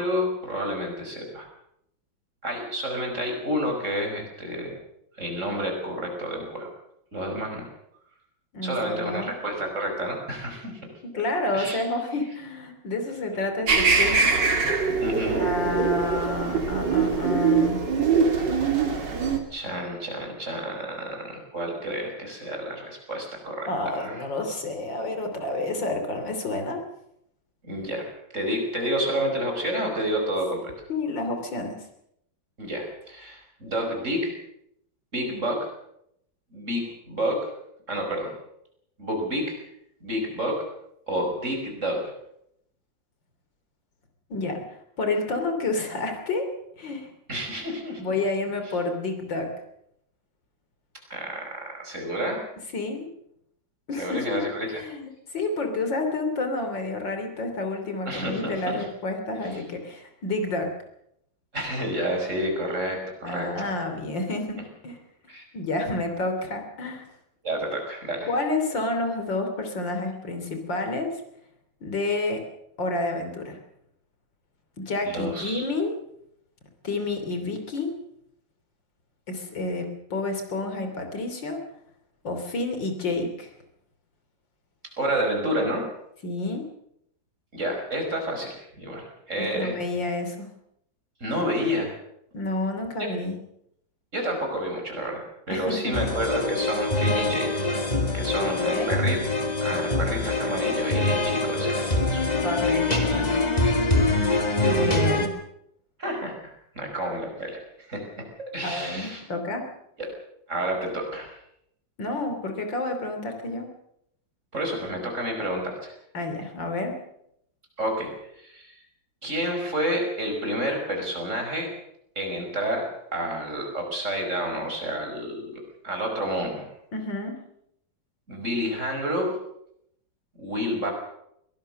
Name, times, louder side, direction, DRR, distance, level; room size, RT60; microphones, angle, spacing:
voice 1, 0.0-1.5 2.4-4.7 5.2-6.7 7.1-7.7 8.6-10.7 11.5-11.8 15.0-15.4 19.5-23.7 24.0-24.2 27.6-30.7 32.6-34.3 35.1-35.7 36.5-37.5 37.9-38.3 39.0-39.5 40.0-40.6 41.1-42.1 47.3-48.2 51.1-52.4 54.0-54.8 58.1-58.8 59.4-59.6 61.5-63.7 65.3-65.4 67.4-68.3 75.0-75.6 85.0-85.8 87.5-89.8 91.2-92.0 94.1-97.6 98.1-99.2 99.6-102.2 102.9-103.2 104.6-105.0 106.0-108.3 108.5-109.2 110.0-110.1 110.5-111.4 114.5-115.9 117.8-118.7 119.2-121.7 122.2-126.7 128.3-129.4 130.4-130.9, equal, 40° right, 2 dB, 5.8 m, -29 dB
voice 2, 8.5-9.3 11.0-14.4 15.3-17.8 23.7-26.8 30.9-31.8 44.3-44.6 45.0-46.5 46.8-47.1 48.0-49.5 52.7-53.1 53.9-54.4 54.7-60.8 63.2-65.0 65.5-67.1 68.3-71.2 71.8-72.4 72.8-73.6 74.8-75.9 76.8-78.0 79.3-81.6 82.2-83.5 86.2-86.6 89.4-90.5 92.3-93.4 95.5-95.9 98.4-99.0 102.4-103.3 104.6-105.3 108.6-109.6 112.0-113.7 116.1-116.9 126.9-127.4, left 2 dB, 75° left, 6 dB, 3.8 m, -29 dB
sound 1, 13.7-19.4, right 5 dB, 70° right, 3.3 m, -23 dB
sound 2, 95.9-105.3, left 2 dB, 20° left, 2.0 m, -24 dB
22.5 x 18.5 x 6.6 m, 0.75 s
omnidirectional pair, 2.0 m